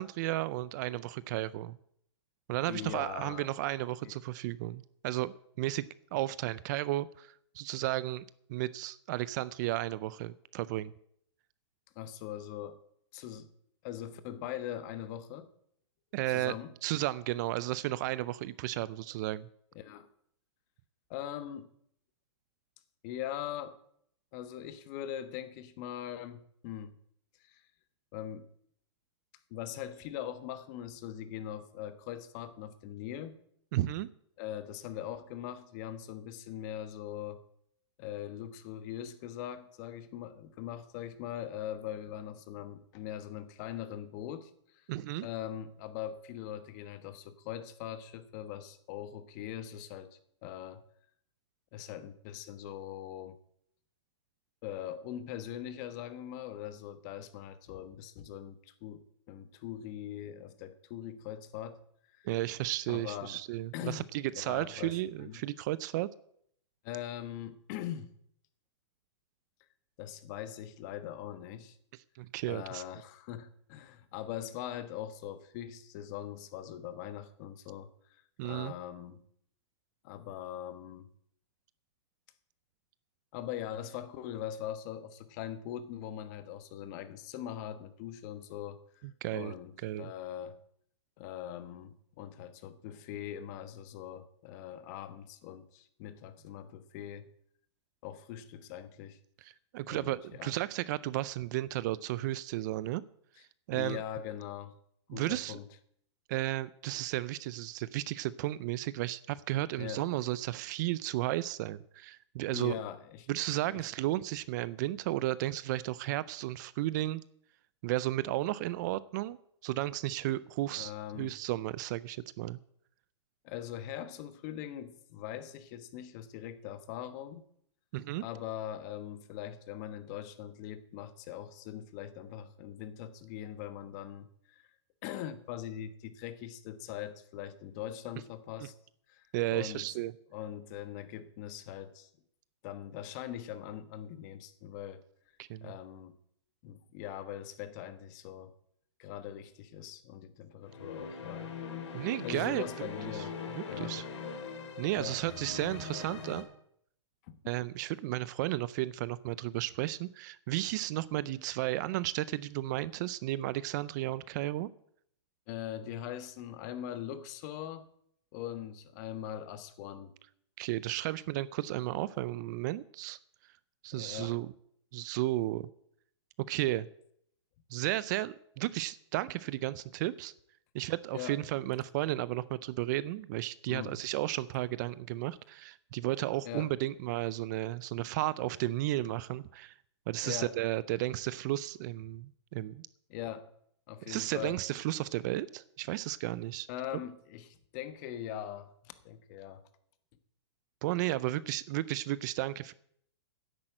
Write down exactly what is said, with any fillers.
Alexandria und eine Woche Kairo. Und dann hab ich noch, haben wir Ja, noch eine Woche zur Verfügung. Also mäßig aufteilen. Kairo sozusagen mit Alexandria eine Woche verbringen. ach so, also, zu, also für beide eine Woche Äh, zusammen. zusammen, genau. Also dass wir noch eine Woche übrig haben sozusagen. Ja. Ähm, ja, also ich würde, denke ich mal, hm, ähm, was halt viele auch machen, ist so, sie gehen auf äh, Kreuzfahrten auf dem Nil. Mhm. Äh, das haben wir auch gemacht. Wir haben es so ein bisschen mehr so äh, luxuriös gesagt, sage ich mal, gemacht, sage ich mal, äh, weil wir waren auf so einem mehr so einem kleineren Boot. Mhm. Ähm, aber viele Leute gehen halt auf so Kreuzfahrtschiffe, was auch okay ist. Ist halt, äh, ist halt ein bisschen so äh, unpersönlicher, sagen wir mal, oder so. Da ist man halt so ein bisschen so im, Tu- im Touri, auf der Touri-Kreuzfahrt. Ja, ich verstehe, ich Aber verstehe. Was habt ihr ja, gezahlt für was, die, für die Kreuzfahrt? ähm, das weiß ich leider auch nicht. Okay, ja, das. Äh, aber es war halt auch so auf Höchstsaison, es war so über Weihnachten und so. Mhm. Ähm, aber, ähm, aber ja, das war cool, weil es war auf so, auf so kleinen Booten, wo man halt auch so sein eigenes Zimmer hat mit Dusche und so. Geil, Und, geil. äh, ähm, und halt so Buffet immer, also so äh, abends und mittags immer Buffet, auch frühstücks eigentlich. Ah, gut, aber Und du ja, sagst ja gerade, du warst im Winter dort zur Höchstsaison, ne? Ähm, ja, genau, guter würdest, Punkt. äh, das ist sehr wichtig, das ist der wichtigste Punkt mäßig, weil ich habe gehört, im Ja, Sommer soll es da viel zu heiß sein. Wie- Also, ja, ich, würdest du sagen, es ich lohnt sich mehr im Winter oder denkst du vielleicht auch Herbst und Frühling wäre somit auch noch in Ordnung, solange es nicht Hö Hochs Ähm, Höchstsommer ist, sage ich jetzt mal. also Herbst und Frühling weiß ich jetzt nicht aus direkter Erfahrung, Mhm. aber ähm, vielleicht, wenn man in Deutschland lebt, macht es ja auch Sinn, vielleicht einfach im Winter zu gehen, weil man dann quasi die, die dreckigste Zeit vielleicht in Deutschland verpasst. Ja, ich Und, verstehe. und in Ägypten ist halt dann wahrscheinlich am an, angenehmsten, weil Okay. ähm, ja, weil das Wetter eigentlich so gerade richtig ist und die Temperatur auch, weil Nee, also so war geil, es bei wirklich, mir. Ja, wirklich. Nee, also es ja, hört sich sehr interessant an. Ähm, ich würde mit meiner Freundin auf jeden Fall nochmal drüber sprechen. Wie hießen nochmal die zwei anderen Städte, die du meintest, neben Alexandria und Kairo? äh, die heißen einmal Luxor und einmal Aswan. Okay, das schreibe ich mir dann kurz einmal auf. Einen Moment. Ja, So, so. Okay. Sehr, sehr, wirklich danke für die ganzen Tipps. Ich werde auf jeden ja, Fall mit meiner Freundin aber nochmal drüber reden, weil ich, die hat hm, sich auch schon ein paar Gedanken gemacht. Die wollte auch ja, unbedingt mal so eine, so eine Fahrt auf dem Nil machen, weil das ist ja ja, der, der längste Fluss im, im, ja, auf ist jeden es der Fall. längste Fluss auf der Welt? Ich weiß es gar nicht. Ich glaub, Ähm, ich denke ja, ich denke ja. boah, nee, aber wirklich, wirklich, wirklich danke.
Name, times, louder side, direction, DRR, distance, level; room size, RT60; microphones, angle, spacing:
voice 1, 0.0-1.8 2.5-8.2 8.5-10.9 16.1-16.6 16.8-19.5 33.7-34.1 44.9-45.3 62.2-66.1 72.2-72.8 78.4-78.7 89.2-89.5 89.8-90.1 99.4-103.0 103.7-104.0 105.1-105.6 106.3-112.7 113.3-117.2 117.8-119.4 119.6-122.6 127.9-128.2 138.6-138.7 139.3-140.1 145.4-145.7 151.9-152.9 153.1-154.0 154.8-156.5 157.5-164.7 170.6-173.2 173.8-174.5 174.9-175.7 176.4-176.9 177.7-180.3 180.7-189.7 190.1-192.8 194.1-196.7 200.8-202.7, right 16 dB, 40° right, 18 dB, 0.5 m, -33 dB
voice 2, 2.7-3.5 4.0-4.2 11.9-12.8 13.1-13.5 13.8-15.5 16.3-16.7 19.7-20.1 21.1-21.7 23.0-23.8 24.3-26.9 27.4-27.6 28.1-28.5 29.5-33.4 34.4-37.4 38.0-44.5 45.2-50.8 51.7-53.4 54.6-61.8 62.2-62.3 62.9-63.4 63.7-65.4 66.8-68.1 70.0-71.8 72.4-77.9 78.4-79.2 80.0-81.1 83.3-88.8 89.3-90.6 91.2-97.3 98.0-99.2 99.9-100.5 103.7-104.7 105.1-105.6 109.8-110.0 112.5-113.3 113.7-113.8 120.7-121.3 123.4-127.4 128.2-134.7 135.0-138.7 139.1-139.2 139.5-139.9 140.3-142.1 142.6-145.0 145.6-146.1 146.6-148.5 149.0-151.5 152.2-153.3 153.7-154.0 154.9-155.2 157.3-157.4 165.5-167.9 168.3-170.1 173.9-174.3 181.1-181.4 183.7-184.0 186.4-186.7 190.2-190.5 193.1-193.5 193.9-194.6 196.7-199.6, left 11 dB, 40° left, 12 dB, 1.2 m, -41 dB
sound 1, 150.6-156.4, left 5 dB, 70° left, 3.3 m, -41 dB
10.5 x 8.8 x 7.6 m, 0.68 s
hypercardioid pair, 145°, 15 cm